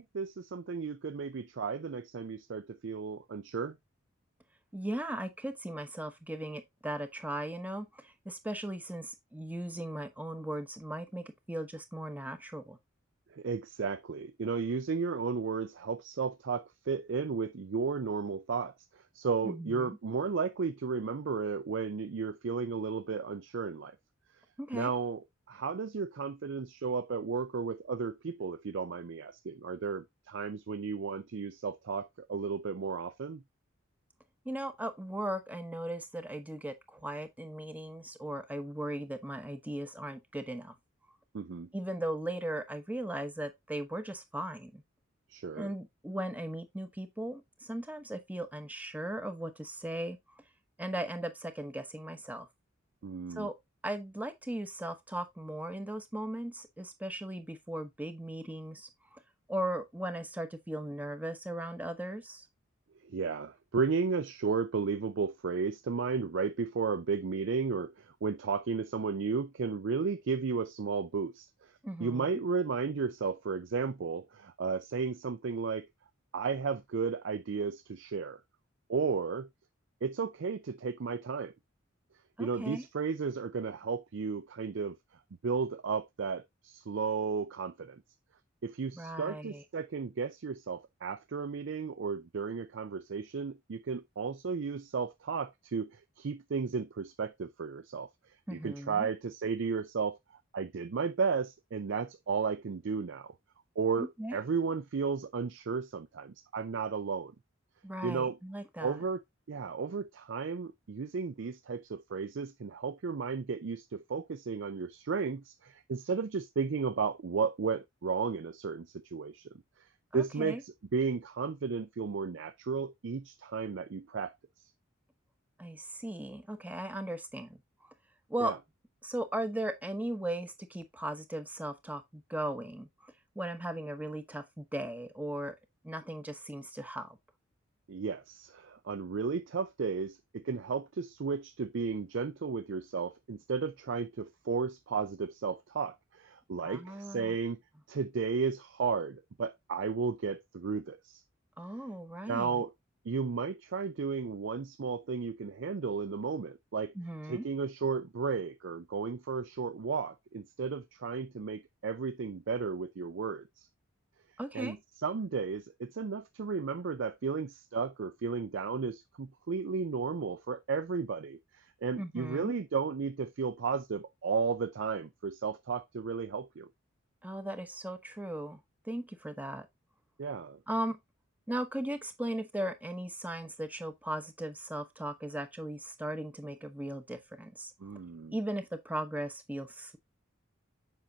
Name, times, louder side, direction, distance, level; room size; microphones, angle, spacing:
voice 1, 0.0-3.8 13.3-24.0 24.7-25.2 25.5-33.4 41.3-41.7 45.3-45.7 53.0-53.5 63.0-71.7 72.0-75.9 76.3-78.4 78.9-79.5 80.0-81.5 82.4-85.0 85.4-88.0 88.6-98.1 98.5-100.2 100.5-103.3 103.8-107.3 108.0-108.4 108.8-109.2 109.5-119.5 120.1-124.3 128.4-128.6 137.9-147.6 147.9-151.2 152.3-152.7 153.1-156.9 157.2-163.7 164.5-164.8 165.0-176.7 180.2-180.6 187.8-188.4, right 5 dB, 60° right, 0.5 m, -34 dB
voice 2, 4.7-12.8 19.4-20.0 24.6-24.9 34.4-40.7 41.7-44.8 45.5-50.2 50.8-52.5 53.4-53.5 53.8-59.2 59.5-62.5 71.8-72.3 82.4-82.8 88.9-89.6 98.5-99.1 104.0-104.4 107.8-109.0 120.1-120.6 125.6-127.6 128.3-128.5 129.0-135.6 135.8-137.2 146.6-147.3 151.6-152.6 156.9-157.4 164.4-164.8 172.0-172.5 177.2-178.6 178.8-179.7 180.7-181.0 181.5-188.0 188.3-190.0, right 1 dB, 10° right, 0.9 m, -38 dB
7.5 x 5.7 x 2.8 m
head